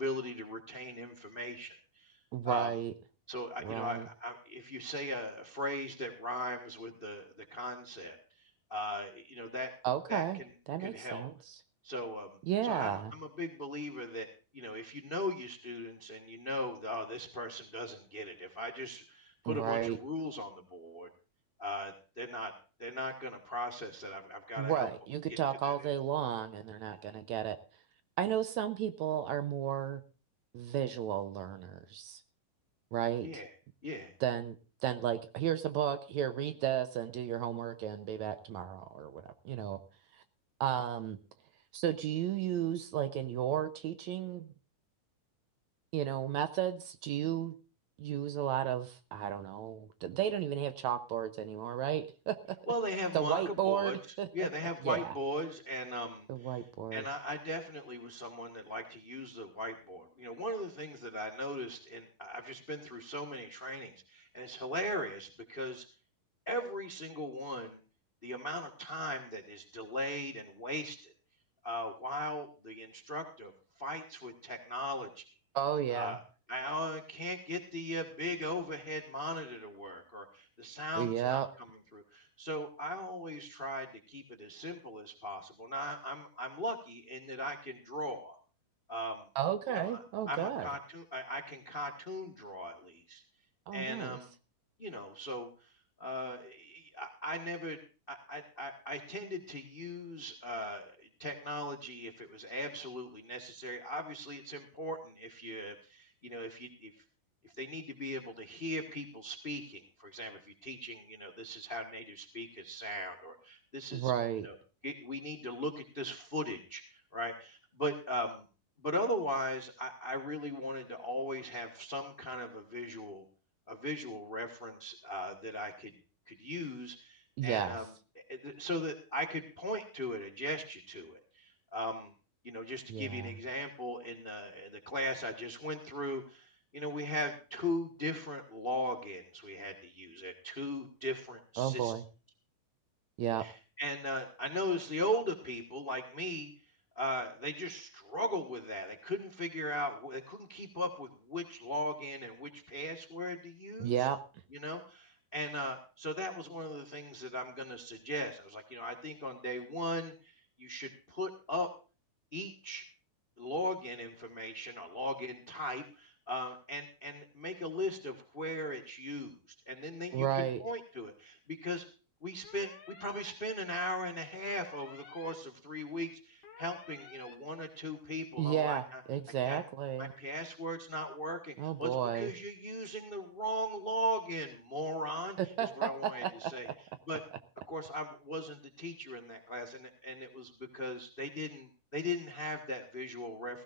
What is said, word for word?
ability to retain information. Um, Right. so I, you know, I, Right. I, if you say a, a phrase that rhymes with the the concept, uh, you know that that Okay. can That can makes help. sense. So, um, so I'm Yeah. I'm a big believer that you know if you know your students and you know that, oh, this person doesn't get it. If I just put a bunch of Right. rules on the board, uh, they're not they're not going to process that. I've I've got to help Right. them You could get to talk that all day information. long and they're not gonna get it. I know some people are more visual learners, right? Yeah, yeah, Than than like, here's a book, here, read this and do your homework and be back tomorrow or whatever, you know. Um, so do you use like in your teaching, you know, methods, do you use a lot of, I don't know, th- they don't even have chalkboards anymore, right? Well, they have The marker whiteboard. boards. Yeah, they have Yeah, whiteboards, and um, the and whiteboard. I, I definitely was someone that liked to use the whiteboard. You know, one of the things that I noticed, and I've just been through so many trainings, and it's hilarious because every single one, the amount of time that is delayed and wasted uh, while the instructor fights with technology. Oh Uh, yeah. I uh, can't get the uh, big overhead monitor to work, or the sound's not Yep. coming through. So I always tried to keep it as simple as possible. Now I'm I'm lucky in that I can draw. Um, you know, I, Okay. Oh I'm a good. cartoon. I, I can cartoon draw at least, Oh and um, nice. you know, so uh, I, I never. I, I I tended to use uh, technology if it was absolutely necessary. Obviously, it's important if you, you know, if you if if they need to be able to hear people speaking. For example, if you're teaching, you know, this is how native speakers sound, or this is, you Right. know, it, we need to look at this footage, right? But um, but otherwise, I, I really wanted to always have some kind of a visual a visual reference uh, that I could could use, and um, Yes. eh, eh, so that I could point to it, a gesture to it. Um, you know, just to give you an Yeah. example, in the in the class I just went through, you know, we had two different logins we had to use at two different Oh boy. systems. Yeah. And uh, I noticed the older people, like me, uh, they just struggled with that. They couldn't figure out, wh- they couldn't keep up with which login and which password to use, Yeah. you know? And uh, so that was one of the things that I'm going to suggest. I was like, you know, I think on day one, you should put up each login information or login type, uh, and and make a list of where it's used, and then then you can Right. point to it, because we spent we probably spent an hour and a half over the course of three weeks helping, you know, one or two people. Oh, I Yeah, I I can't, my exactly. password's not working. Oh Well, it's because boy. you're using the wrong login, moron, is what I wanted to say. But of course, I wasn't the teacher in that class, and and it was because they didn't they didn't have that visual reference.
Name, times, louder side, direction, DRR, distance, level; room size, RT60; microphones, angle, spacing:
voice 1, 0.0-2.2 2.4-2.7 3.3-8.2 8.7-9.7 10.1-10.5 10.8-11.3 11.8-14.3 14.5-21.1 21.6-22.5 22.8-24.9 25.3-25.4 25.6-25.9 27.0-27.2 33.2-33.5 33.8-34.1 52.7-54.0 54.3-56.7 56.9-65.8 66.5-67.8 68.2-71.1 71.6-75.2 75.9-76.2 76.5-88.4 88.9-89.3 89.7-90.0 90.3-93.2 93.7-94.3 94.8-95.7 96.0-97.8 98.1-106.9 107.4-114.1 114.4-114.6 114.8-118.5 118.8-123.3 123.7-125.9 126.3-127.9 128.3-132.1 132.4-141.9 143.4-146.5 146.9-154.1 154.5-161.7 162.3-162.8 163.4-169.4 169.7-171.8 172.2-179.0 179.4-179.6 180.0-186.7 187.1-187.2 187.7-193.6, equal, 85° left, 5 dB, 0.5 m, -39 dB
voice 2, 2.3-2.9 3.6-4.1 9.8-10.4 10.7-11.6 12.5-13.1 19.5-20.0 24.6-27.6 28.2-30.0 30.5-32.2 32.9-33.3 34.2-34.6 34.8-39.8 40.6-41.2 41.7-44.5 45.9-47.5 48.0-52.4 53.1-54.3 54.8-55.1 56.3-57.0 75.6-76.2 81.0-81.5 89.4-90.7 93.7-94.2 113.9-114.5 127.4-127.7 132.9-133.3 141.6-142.0 143.2-143.5 153.8-154.2 170.1-170.6 178.4-180.1 181.6-182.3 185.4-186.5, right 10 dB, 75° right, 11 dB, 1.8 m, -33 dB
sound 1, 172.4-173.3 174.4-175.3 176.4-177.3, left 7 dB, 60° left, 3.0 m, -52 dB
18.5 x 15.5 x 2.5 m, 0.34 s
omnidirectional pair, 3.9 m